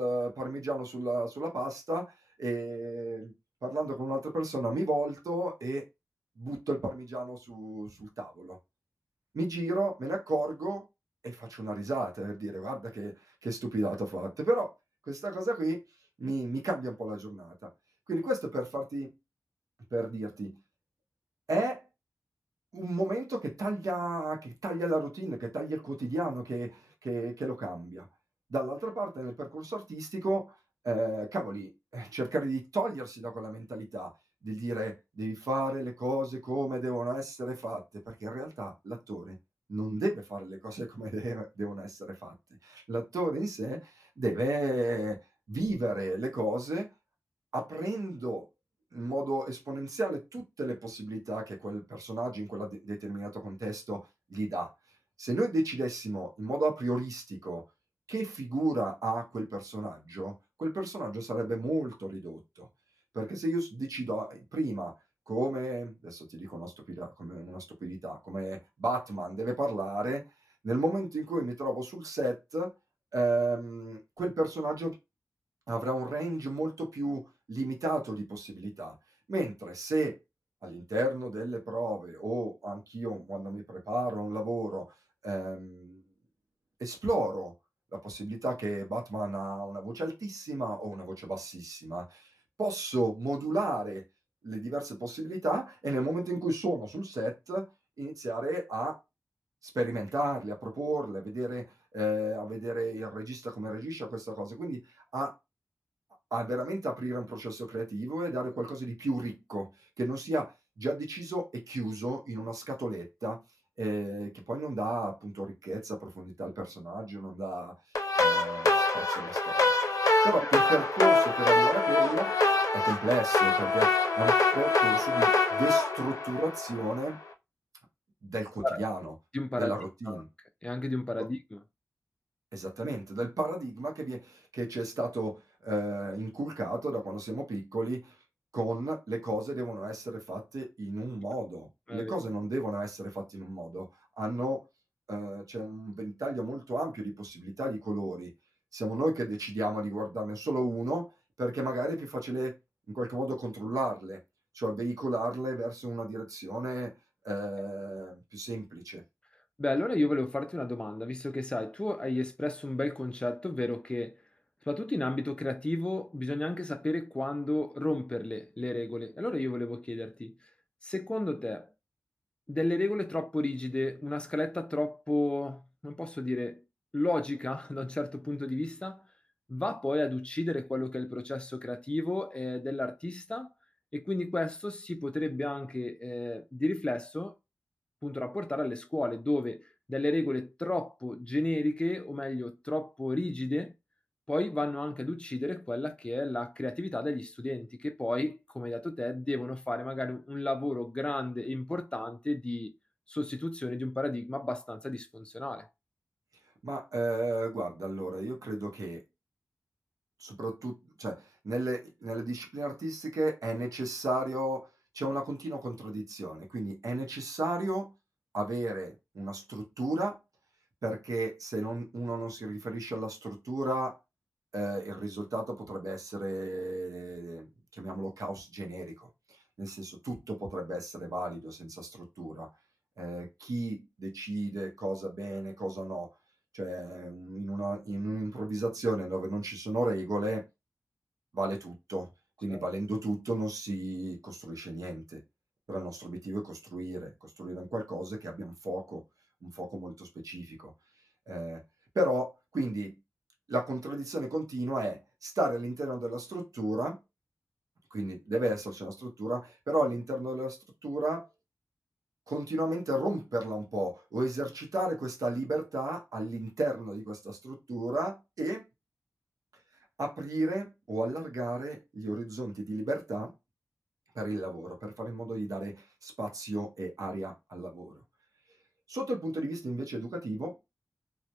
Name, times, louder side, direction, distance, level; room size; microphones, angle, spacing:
voice 1, 0.0-2.1 2.4-3.3 3.6-5.8 6.4-8.6 9.3-10.8 11.2-13.1 13.4-14.7 15.1-15.8 16.2-17.5 18.1-19.1 19.9-20.5 21.5-21.8 22.7-28.1 28.5-30.5 30.8-34.1 34.4-39.4 39.7-42.3 42.6-45.2 45.5-46.9 47.5-48.5 48.9-54.7 55.2-57.6 58.1-60.3 60.6-62.7 63.1-64.9 65.3-70.2 70.6-72.7 73.1-75.0 75.7-78.9 79.3-80.2 80.6-84.9 85.2-86.0 86.8-87.5 87.9-92.3 92.6-94.0 94.4-97.6 98.0-99.0 99.7-104.8 105.1-105.3 106.3-109.7 110.0-113.4 113.8-117.7 118.2-119.7 120.2-122.3 122.7-127.2 128.2-129.1 129.6-130.3 131.2-131.3 132.5-138.1 138.5-143.9 144.2-144.6 145.1-148.3 148.7-151.1 151.4-152.6 152.9-154.2 154.5-156.9 157.2-159.0 206.6-209.0 210.2-214.7 214.9-217.9 218.3-220.2 220.8-224.0 224.5-227.5 227.7-232.5 233.0-236.1 236.5-240.4 241.3-242.1 242.4-245.2 245.7-249.0 249.4-250.7 251.3-251.6 251.9-252.9 253.5-257.0 257.9-261.3 262.3-268.6 270.0-273.3 274.1-277.9 278.9-280.6, right 1 dB, 80° right, 0.6 m, -33 dB
sound 1, 117.9-127.0, left 3 dB, 80° left, 0.5 m, -25 dB
voice 2, 120.4-120.9 128.6-128.8 129.3-129.7 130.1-130.2 130.6-131.6 141.9-142.1 159.6-164.1 164.7-170.4 170.8-171.7 172.5-176.6 176.9-179.0 179.5-183.5 183.9-187.3 188.0-193.7 194.3-202.7 203.1-205.7 242.5-242.6, left 1 dB, 15° left, 0.3 m, -32 dB
2.1 x 2.0 x 2.8 m
wide cardioid pair, 85°, 6 cm